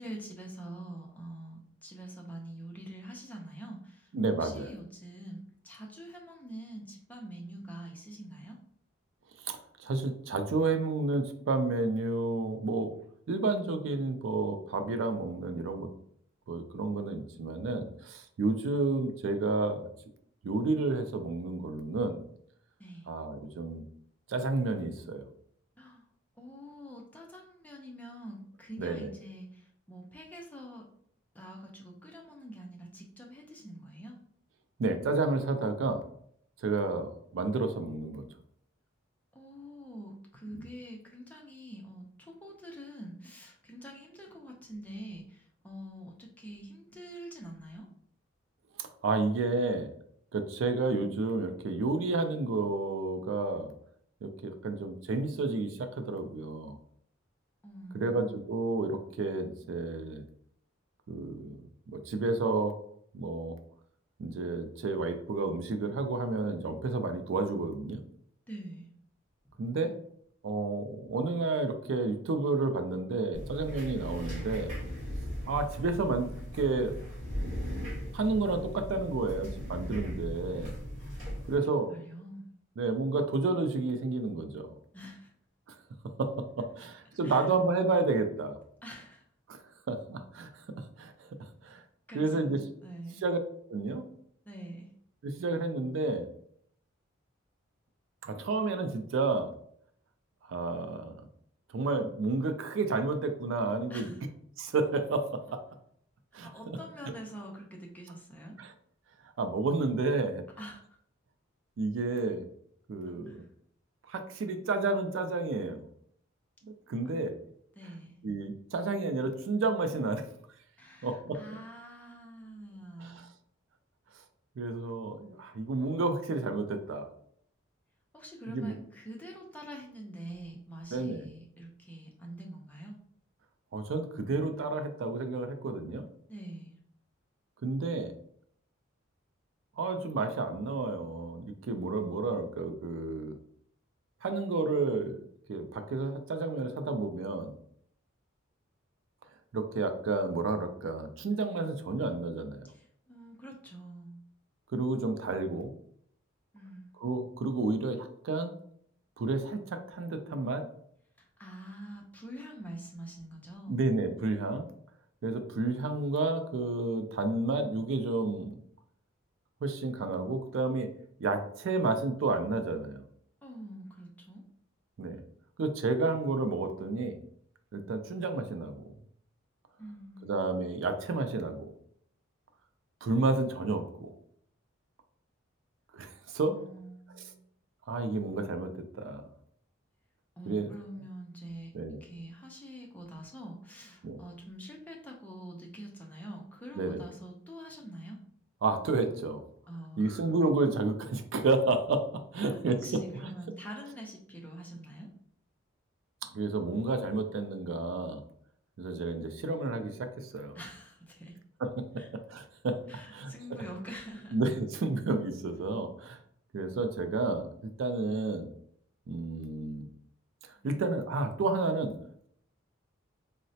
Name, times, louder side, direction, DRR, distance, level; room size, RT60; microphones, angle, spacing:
voice 1, 0.0-4.1 4.4-8.6 22.8-23.1 25.8-26.0 26.4-30.9 31.3-34.2 39.3-47.9 57.6-58.4 68.5-68.9 81.8-82.4 84.9-85.3 87.2-87.5 87.9-88.0 88.8-89.2 92.1-93.2 94.5-94.9 103.9-104.2 106.4-108.6 110.6-110.8 113.3-113.5 117.7-118.2 120.8-123.2 128.1-133.0 136.3-136.8 152.6-154.2 156.5-157.1 161.2-163.8 173.4-174.4 179.8-180.5 186.4-187.5 190.4-198.2 199.7-200.3 202.4-205.1 210.5-211.3 212.0-212.1 212.9-214.4 220.5-220.8, right 1 dB, 10° left, -1 dB, 0.5 m, -45 dB
voice 2, 4.1-4.7 9.4-12.9 13.3-15.9 16.5-19.9 20.4-22.2 23.1-23.8 24.3-25.3 28.8-29.1 34.8-36.0 36.6-38.3 40.5-40.6 48.8-49.9 50.3-53.7 54.2-56.8 57.9-60.2 61.1-61.6 61.9-62.7 63.1-63.6 64.2-68.0 69.6-69.9 70.4-74.7 75.5-76.9 78.1-80.7 81.5-81.9 82.8-84.7 86.2-88.6 89.5-89.6 89.9-90.5 90.7-91.1 91.6-91.8 92.1-92.6 93.2-93.4 93.7-94.1 95.2-96.3 98.2-99.5 100.5-101.2 101.7-104.1 104.6-105.6 106.3-106.8 107.1-107.2 108.6-108.7 109.4-110.4 111.8-112.5 112.9-113.4 114.1-115.9 116.9-117.3 118.2-120.3 121.0-121.4 123.0-123.2 124.6-127.1 128.5-128.8 130.9-131.2 133.7-136.0 137.6-138.1 139.8-143.4 144.2-145.2 145.5-147.5 149.5-152.7 154.7-155.7 157.0-158.5 159.2-160.7 163.7-164.7 165.2-168.6 169.6-170.9 171.2-173.0 175.0-175.2 175.6-177.2 177.7-178.8 180.2-181.7 183.0-184.1 185.9-186.5 187.9-189.2 190.5-190.7 191.7-192.0 194.0-194.2 196.8-197.0 198.6-199.4 200.0-202.1 202.3-203.3 206.3-208.2 208.8-210.5 211.6-212.8 213.1-213.3 214.3-216.2 216.5-217.5 217.8-218.5 219.1-219.9 220.6-222.0, right 3 dB, 70° right, 8 dB, 0.4 m, -31 dB
sound 1, 73.3-81.6, equal, 40° right, 1.1 m, -38 dB
3.9 x 2.1 x 2.7 m, 0.65 s
head